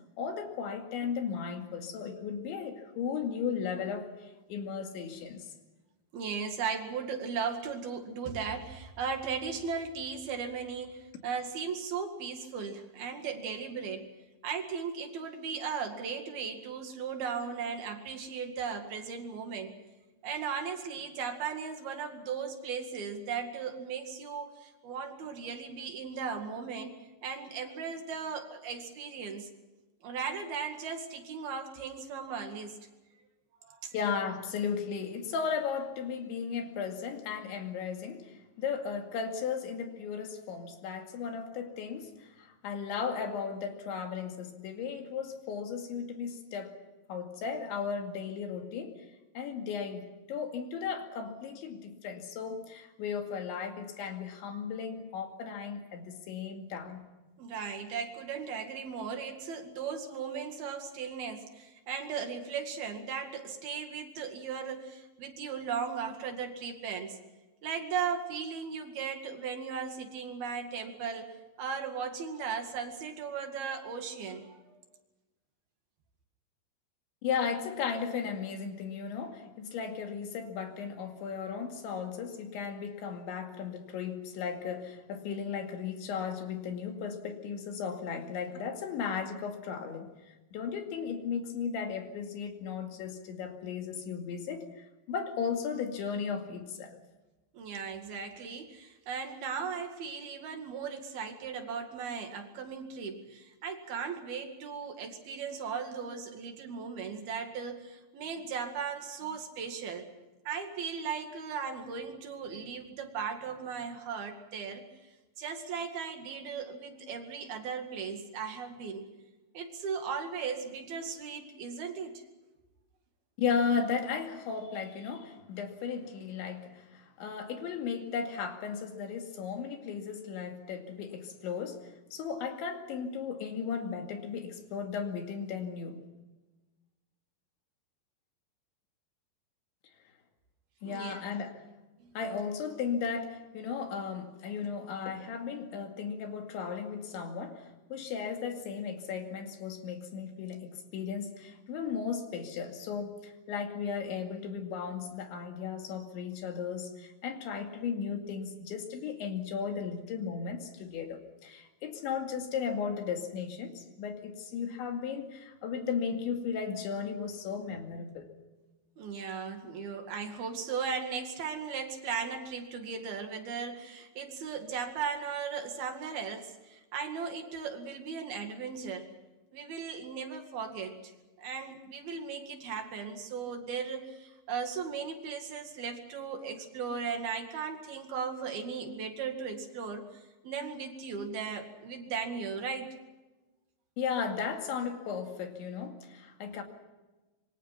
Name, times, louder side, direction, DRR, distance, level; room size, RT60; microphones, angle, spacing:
voice 1, 0.2-5.5 33.9-46.8 47.1-49.1 49.3-57.1 77.2-97.0 123.4-136.1 140.8-141.6 142.2-168.3 194.0-196.6, left 6 dB, 85° left, 4 dB, 4.7 m, -35 dB
voice 2, 6.1-14.1 14.4-19.7 20.2-29.5 30.0-32.8 33.6-34.0 57.4-67.2 67.6-74.8 97.5-110.1 110.5-114.9 115.4-119.1 119.5-122.2 140.9-141.2 142.0-142.1 169.0-179.1 179.5-181.1 181.4-193.0, right 6 dB, 60° right, 5 dB, 3.9 m, -37 dB
26.0 x 24.0 x 5.9 m, 1.1 s
omnidirectional pair, 5.1 m